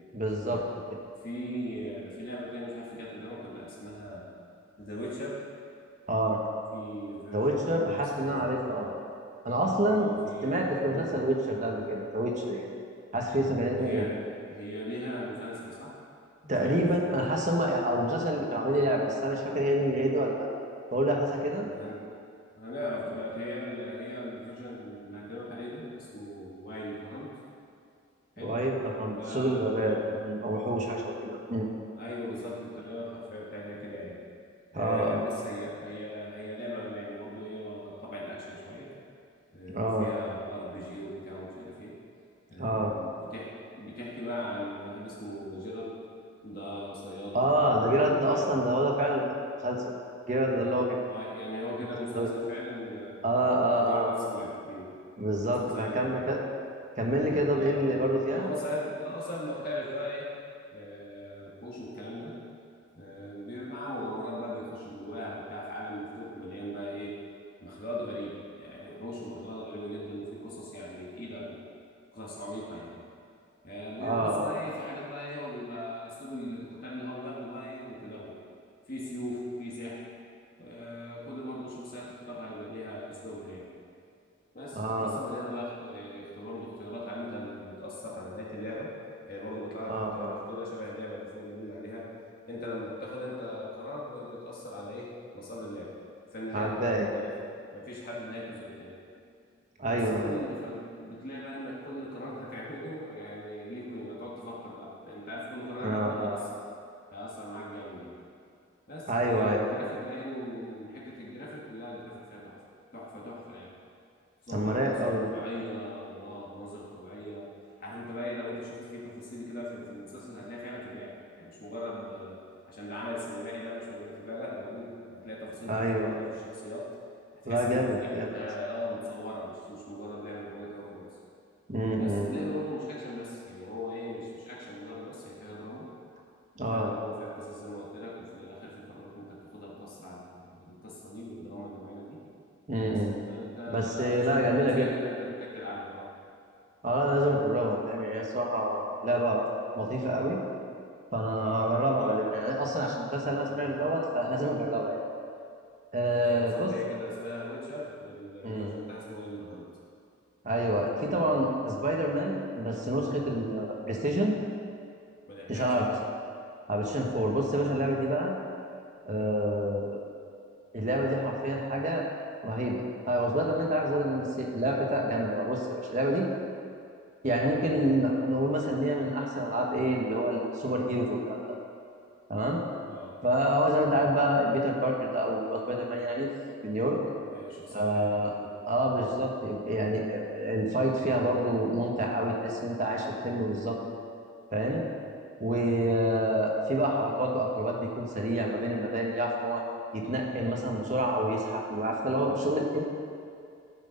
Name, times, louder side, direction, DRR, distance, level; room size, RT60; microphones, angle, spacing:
voice 1, 0.1-0.6 6.1-6.4 7.3-8.9 9.4-10.1 10.4-12.7 13.1-14.2 16.5-20.5 20.9-21.7 28.4-31.7 34.7-35.2 39.7-40.1 42.6-42.9 47.3-49.2 49.6-50.0 50.3-51.0 52.1-52.3 53.2-54.1 55.2-56.4 57.0-58.5 74.0-74.5 84.7-85.2 89.9-90.4 96.5-97.1 99.8-100.4 105.8-106.4 109.1-109.6 114.5-115.3 125.7-126.2 127.4-128.3 131.7-132.3 136.6-136.9 142.7-143.1 143.7-144.9 146.8-149.5 149.7-150.4 151.1-155.0 155.9-156.7 158.4-158.7 160.4-164.4 165.5-165.9 166.7-168.3 169.0-170.0 170.7-172.0 172.4-176.3 177.2-181.4 182.3-182.6 183.2-186.3 186.6-187.0 187.7-188.3 188.7-193.8 194.5-194.8 195.4-199.6 199.9-202.8, right 1 dB, 40° right, 0 dB, 1.3 m, -28 dB
voice 2, 1.2-4.4 4.8-5.4 6.7-8.9 9.9-10.6 10.9-11.1 13.7-14.1 14.5-15.9 16.4-16.8 21.6-22.0 22.5-27.3 28.4-28.6 29.1-30.1 32.0-34.2 34.7-38.9 39.5-42.0 42.5-43.5 43.8-46.0 46.4-48.5 51.1-53.4 53.7-54.9 55.6-56.2 57.5-60.3 60.7-62.4 62.9-67.2 67.6-71.6 72.1-73.0 73.6-78.4 78.9-80.0 80.6-83.7 84.5-88.9 89.3-92.1 92.5-95.9 96.3-97.3 97.7-99.2 99.9-106.6 107.1-108.2 108.9-112.6 112.9-113.7 114.4-117.5 117.8-121.1 121.4-122.4 122.7-126.9 127.4-131.1 132.0-135.9 136.7-142.2 142.8-146.1 151.4-151.5 151.9-152.5 153.2-153.9 156.2-159.7 165.3-166.0 182.9-183.2 183.9-184.1 187.3-188.5, left 1 dB, 50° left, -5 dB, 1.7 m, -39 dB
13.5 x 6.5 x 5.3 m, 2.3 s
head